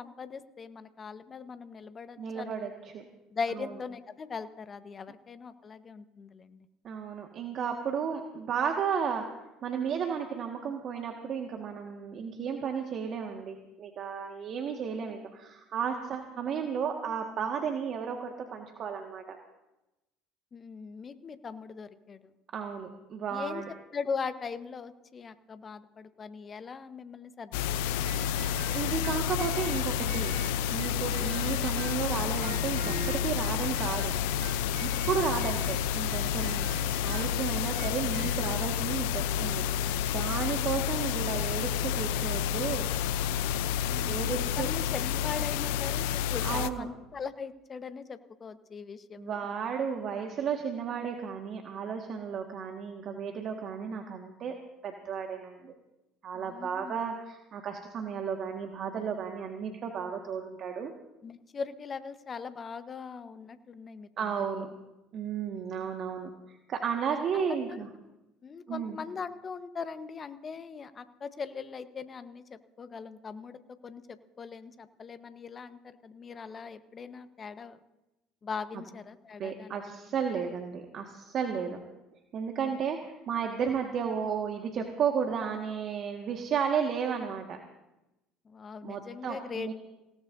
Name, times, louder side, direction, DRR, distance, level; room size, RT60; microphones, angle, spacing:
voice 1, 0.0-2.7 3.3-6.7 20.5-22.3 23.3-23.6 23.9-27.6 28.0-28.3 35.4-35.5 43.9-49.5 56.3-56.9 61.2-64.4 65.5-65.6 67.3-67.8 68.4-77.8 78.4-79.8 80.1-80.2 82.7-82.8 88.4-89.7, left 5 dB, 35° left, 11 dB, 1.2 m, -40 dB
voice 2, 2.2-3.0 3.5-3.7 6.8-9.2 9.6-19.4 22.5-23.6 28.7-30.3 30.7-34.1 34.8-42.9 44.1-44.7 46.4-46.9 49.2-54.5 54.8-55.7 56.2-60.9 64.2-64.7 65.1-67.9 68.7-69.0 79.4-81.8 82.3-87.6 88.8-89.7, right 7 dB, 50° right, 3 dB, 1.8 m, -33 dB
sound 1, 27.5-46.7, left 9 dB, 70° left, 0.6 m, -30 dB
sound 2, 28.0-32.1 32.4-38.4, right 6 dB, 70° right, 2.0 m, -43 dB
26.0 x 17.5 x 2.7 m, 0.97 s
hypercardioid pair, 65°, 0 cm